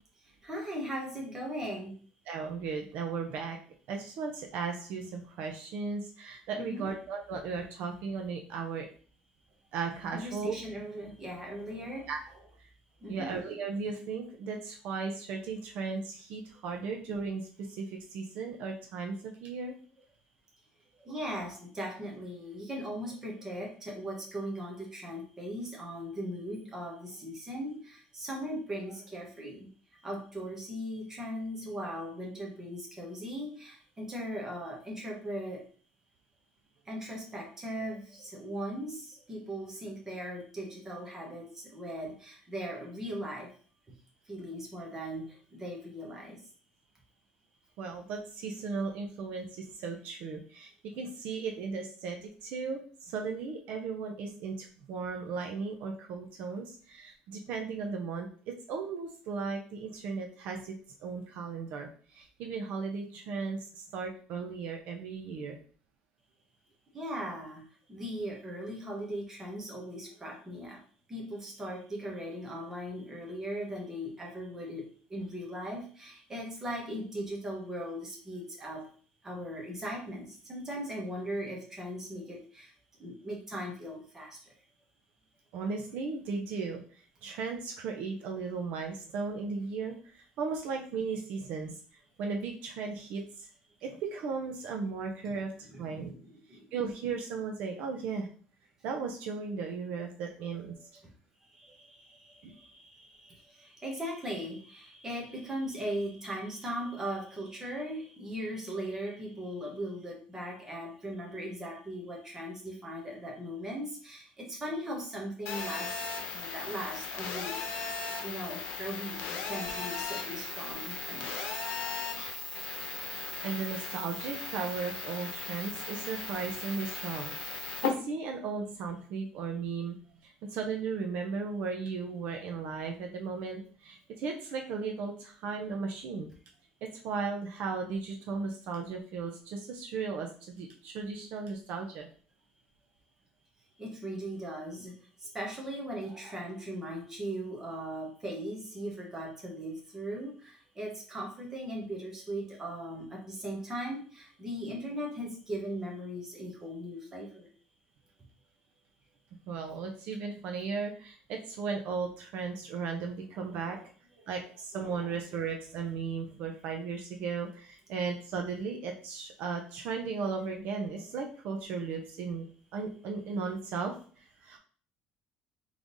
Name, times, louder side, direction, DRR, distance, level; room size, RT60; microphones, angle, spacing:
voice 1, 0.4-1.9 6.5-6.9 10.1-12.1 13.0-13.3 21.0-29.7 30.0-35.6 36.9-43.5 44.3-46.4 66.9-67.6 67.9-70.8 71.1-78.9 79.2-82.7 83.0-84.4 95.2-95.3 95.7-96.6 101.5-117.8 118.2-122.1 143.8-157.5 163.8-163.9 165.0-165.1, equal, 15° right, -2 dB, 1.2 m, -39 dB
voice 2, 2.3-3.6 3.9-8.9 9.7-10.5 12.1-12.2 12.6-12.7 13.1-19.7 47.8-60.7 61.0-65.6 85.5-93.5 93.8-95.5 95.8-96.1 96.7-98.3 98.8-101.0 102.4-102.5 123.4-130.0 130.2-136.3 136.8-142.1 159.5-163.8 164.3-172.5 172.7-174.6, right 5 dB, 60° right, 3 dB, 0.7 m, -36 dB
Telephone, 115.5-127.9, left 4 dB, 70° left, 0.9 m, -37 dB
3.6 x 3.2 x 4.0 m, 0.43 s
cardioid pair, 180°, 3 cm